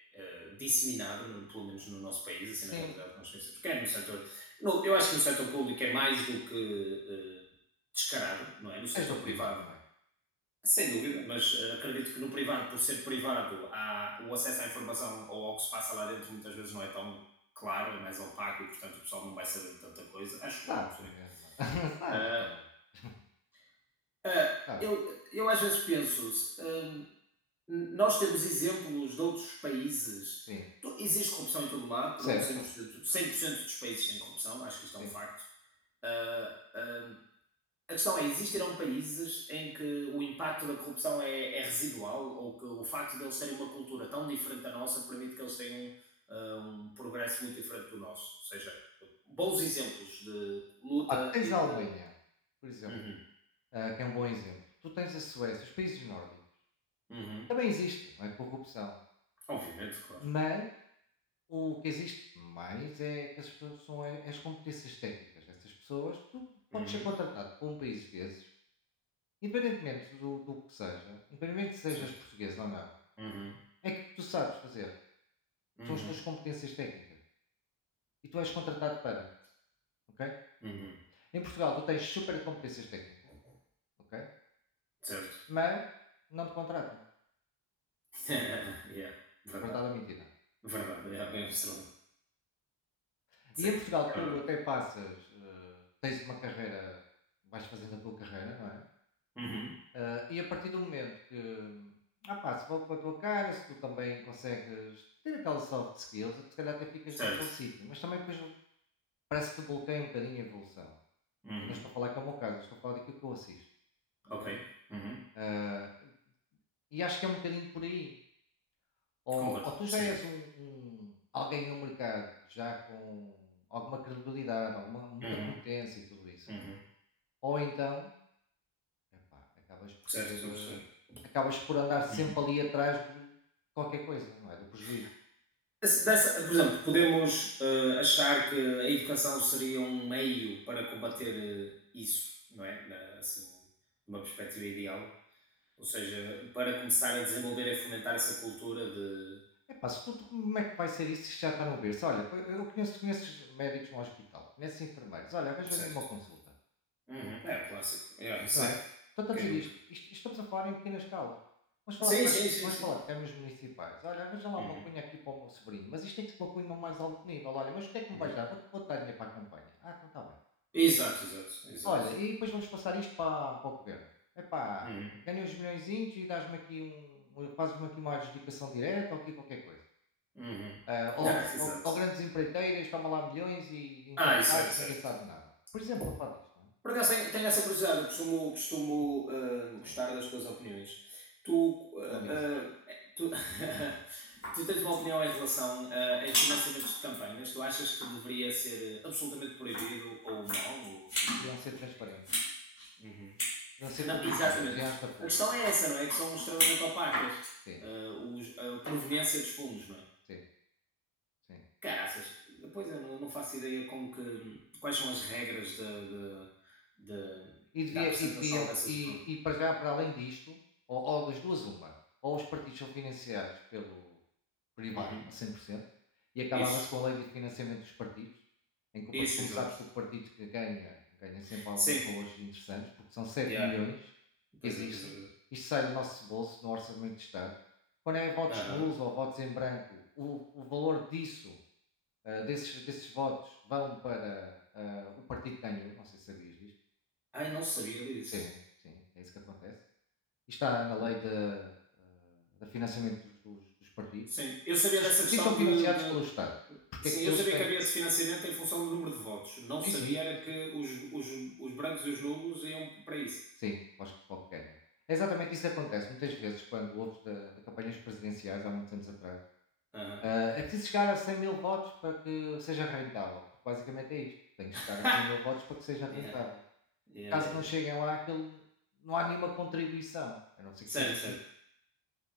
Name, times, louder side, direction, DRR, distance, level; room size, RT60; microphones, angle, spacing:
voice 1, 0.1-7.4 7.9-9.6 10.6-17.2 17.6-20.8 21.4-21.6 22.1-22.5 24.2-24.6 24.8-27.1 27.7-30.4 30.8-35.3 36.0-37.2 37.9-45.9 46.3-48.8 49.4-51.9 52.9-53.2 57.1-57.5 59.5-60.2 66.7-67.0 72.0-72.1 73.2-73.6 75.8-76.1 80.6-81.0 85.0-85.4 88.1-89.1 89.5-89.7 90.6-91.8 93.6-93.7 94.1-94.3 99.4-99.7 107.2-107.5 111.4-111.9 114.3-114.6 114.9-115.2 119.4-119.7 120.0-120.1 125.2-125.6 126.5-126.8 130.1-130.8 131.1-131.2 132.1-132.2 134.8-135.1 135.8-143.5 144.1-145.1 145.8-149.4 155.7-155.9 157.1-158.7 159.4-159.6 162.0-162.9 164.6-164.8 168.1-168.3 170.7-171.9 174.8-175.1 180.4-180.8 181.2-181.8 184.2-184.9 186.0-186.1 186.8-201.1 201.3-201.8 203.0-203.3 204.0-204.8 205.2-207.4 207.8-210.0 211.8-217.5 217.9-219.2 224.9-225.3 226.5-226.8 229.1-229.6 231.5-232.0 233.5-233.7 234.6-235.3 238.5-238.8 247.3-248.4 254.3-256.1 257.0-263.4 269.9-270.3 274.7-275.3 276.1-276.3 277.1-277.5 280.9-281.3, right 1 dB, 5° right, -5 dB, 0.6 m, -35 dB
voice 2, 2.6-3.0 8.9-9.8 20.7-22.6 23.0-23.1 24.7-24.8 30.5-30.6 32.2-32.7 35.0-35.1 51.1-52.1 52.6-53.0 53.7-54.6 55.0-56.4 57.5-58.9 60.2-60.7 61.5-65.1 65.4-66.4 66.7-68.5 69.4-72.9 73.8-74.9 75.9-76.9 78.3-79.3 80.2-80.3 81.3-83.0 84.1-84.3 85.5-85.8 86.3-87.0 89.6-90.3 93.5-97.0 97.5-98.8 99.9-101.9 102.2-106.8 107.1-108.5 109.3-110.9 111.6-113.6 115.3-116.1 116.9-118.1 119.3-126.5 127.4-128.1 129.3-129.4 129.7-130.8 131.3-133.3 133.8-135.1 149.8-156.4 158.5-158.8 159.2-161.4 161.9-170.3 171.8-174.0 174.5-179.2 179.5-179.8 180.9-184.2 184.5-185.4 185.7-186.3 186.6-186.7 189.8-189.9 192.1-192.3 201.4-202.2 203.8-205.4 207.7-207.8 210.3-210.4 211.5-211.6 217.7-220.6 220.9-221.9 222.2-224.2 224.8-225.8 226.4-228.3 228.9-229.0 229.4-229.7 230.0-234.0 234.6-235.1 235.5-237.5 238.1-241.6 242.2-246.7 248.3-248.6 248.8-249.7 250.5-252.4 252.7-253.6 254.0-254.2 255.0-256.5 257.0-257.6 259.8-260.2 263.6-264.7 265.1-269.4 270.2-274.3 274.6-275.5 275.8-276.6 277.3-278.6 279.0-281.3, left 5 dB, 65° left, 1 dB, 0.5 m, -37 dB
sound 1, 194.2-197.2 197.6-198.1 199.7-199.9 200.2-201.4 201.8-202.5 202.8-202.9 203.4-203.5 203.8-206.8 207.1-207.5 208.8-209.2, equal, 30° left, 1.3 m, -34 dB
2.8 x 2.2 x 2.5 m, 0.68 s
wide cardioid pair, 105°, 47 cm